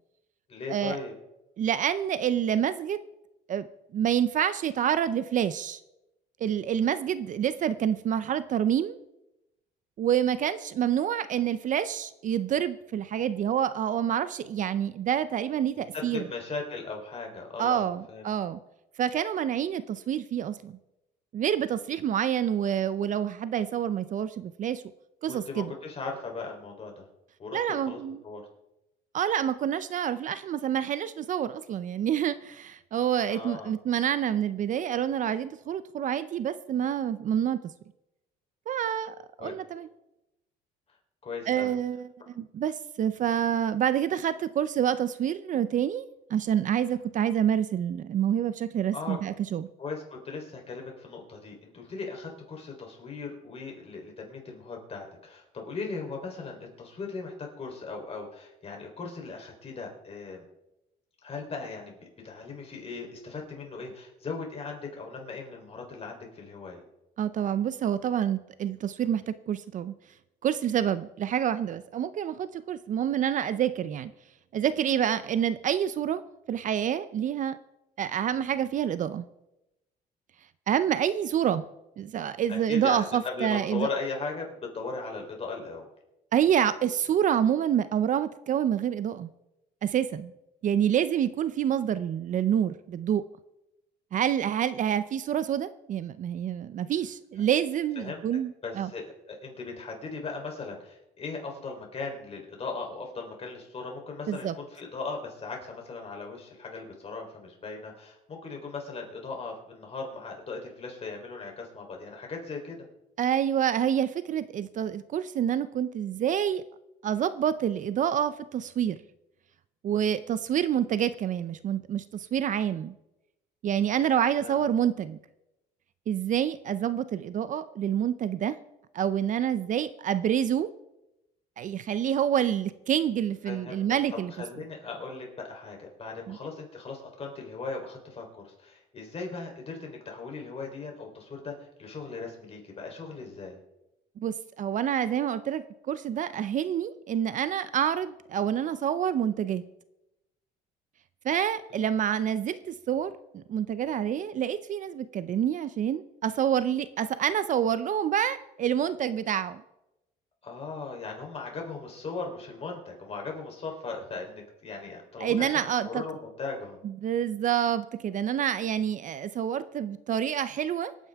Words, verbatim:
ليه آآ طيب؟ لأن المسجد آآ ما ينفعش يتعرّض لفلاش، ال المسجد لسه كان في مرحلة ترميم، وما كانش ممنوع إن الفلاش يتضرب في الحاجات دي، هو هو ما أعرفش يعني ده تقريبًا ليه يسبب تأثير. مشاكل أو حاجة، آه آه، فهمت. آه، فكانوا مانعين التصوير فيه أصلًا، غير بتصريح معيّن و ولو حد هيصوّر ما يصوّرش بفلاش وأنتِ وقصص ما كده. كنتيش عارفة بقى الموضوع ده، لا، ورُحتِ لا وخلاص ما وصوّرتِ. آه، لأ ما كناش نعرف، لأ إحنا ما س ما لحقناش نصوّر أصلًا يعني هو اتم آه. اتمنعنا من البداية، قالوا لنا لو عايزين تدخلوا ادخلوا عادي بس ما ممنوع التصوير، فقُلنا كويس. تمام. كويس أوي. آآ بس، فبعد كده خدت كورس بقى تصوير تاني، عشان عايزة كنت عايزة أمارس ال الموهبة بشكل رسمي آه، بقى كشغل. كويس كنت لسه هاكلمِك في النقطة دي، أنتِ قُلتِ لي أخدتِ كورس تصوير ول لتنمية الموهبة بتاعتِك، طب قولي لي هو مثلًا التصوير ليه محتاج كورس أو أو يعني الكورس اللي أخدتيه ده آآ، هل بقى يعني ب بتتعلمي فيه إيه، استفدتِ منه إيه، زوّد إيه عندِك أو نمّى إيه من المهارات اللي عندِك في الهواية؟ آه طبعًا، بُص هو طبعًا التصوير محتاج كورس طبعًا، كورس لسبب، لحاجة واحدة بس، أو ممكن ما آخدش كورس، المهم إن أنا أذاكر يعني، أذاكر إيه بقى، إن أي صورة في الحياة ليها أ أهم حاجة فيها الإضاءة، أهم أي صورة س إذا أكيد إضاءة يعني من قبل ما خافتة إضا تصوّري أي حاجة بتدوّري على الإضاءة الأول. أي ع الصورة عمومًا م عمرها ما تتكوّن من غير إضاءة أساسًا، يعني لازم يكون في مصدر للنور، للضوء. هل هل ه في صورة سودا؟ هي ما ما هي ما فيش، لازم فهمتِك، يكون آه. بس أ أنتِ بتحددي بقى مثلًا إيه أفضل مكان للإضاءة أو أفضل مكان للصورة، ممكن مثلًا يكون بالضبط. في إضاءة بس عاكسة مثلًا على وش الحاجة اللي بتصوّريها فمش باينة، ممكن يكون مثلًا إضاءة بالنهار مع إضاءة الفلاش فيعملوا انعكاس مع بعض، يعني حاجات زي كده. أيوه، هي فكرة الت الكورس إن أنا كنت إزاي أضبّط الإضاءة في التصوير، وتصوير منتجات كمان مش منت مش تصوير عام، يعني أنا لو عايزة تمام. أصوّر منتج، إزاي أضبّط الإضاءة للمنتج ده، أو إن أنا إزاي أبرزه يخلّيه هو الking اللي في ال فهمتِك، المَلِك طب اللي في الصورة. خلّيني أقول لِك بقى حاجة، بعد ما إمم. خلاص أنتِ خلاص أتقنتِ الهواية وأخدتِ فيها كورس، إزاي بقى قدرتِ إنِّك تحوّلي الهواية ديًا أو التصوير ده لشغل رسمي ليكِ بقى، شغل إزاي؟ بُص، هو أنا زي ما قُلت لك الكورس ده أهِّلني إن أنا أعرض أو إن أنا أصوّر منتجات، فلمّا نزّلت الصور منتجات عادية، لقيت في ناس بتكلمني عشان أصوّر ل أص أنا أصوّر لهم بقى المنتج بتاعهم. آه، يعني هم عجبهم الصور مش المنتج، هم عجبهم الصور ف فإنِّك ت يعني طلبوكِ إن أنا عشان آه تصوّري تق لهم منتجهم. بالضبط كده، إن أنا يعني آآ صوّرت بطريقة حلوة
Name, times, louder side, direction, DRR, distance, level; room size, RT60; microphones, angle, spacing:
voice 1, 0.5-1.1 15.9-18.3 25.3-27.1 27.4-28.4 33.3-33.7 39.4-39.5 41.2-41.8 48.9-49.2 49.8-60.4 61.2-66.8 81.5-81.6 82.5-85.9 98.0-98.2 98.6-112.8 123.9-124.6 133.5-133.8 134.4-143.6 151.7-151.9 160.4-166.8, left 4 dB, 35° left, 1 dB, 3.6 m, -38 dB
voice 2, 1.6-3.0 3.5-3.7 3.9-5.8 6.4-9.0 10.0-16.2 17.6-18.6 19.0-20.8 21.3-24.8 25.2-25.7 27.5-28.2 29.1-37.6 38.7-39.9 41.5-49.7 67.2-69.9 70.4-74.1 74.5-76.2 76.5-77.6 78.0-79.2 80.7-81.6 82.0-83.9 86.3-89.3 89.8-90.3 90.6-93.2 94.1-98.9 104.3-104.5 113.2-116.6 117.0-119.0 119.8-123.0 123.6-125.2 126.1-128.6 128.9-130.7 131.6-134.3 136.3-136.4 144.2-149.6 151.2-159.6 165.2-166.0 166.8-170.9, right 9 dB, 50° right, 14 dB, 0.6 m, -27 dB
25.5 x 9.2 x 3.5 m, 0.92 s
cardioid pair, 110°, 17 cm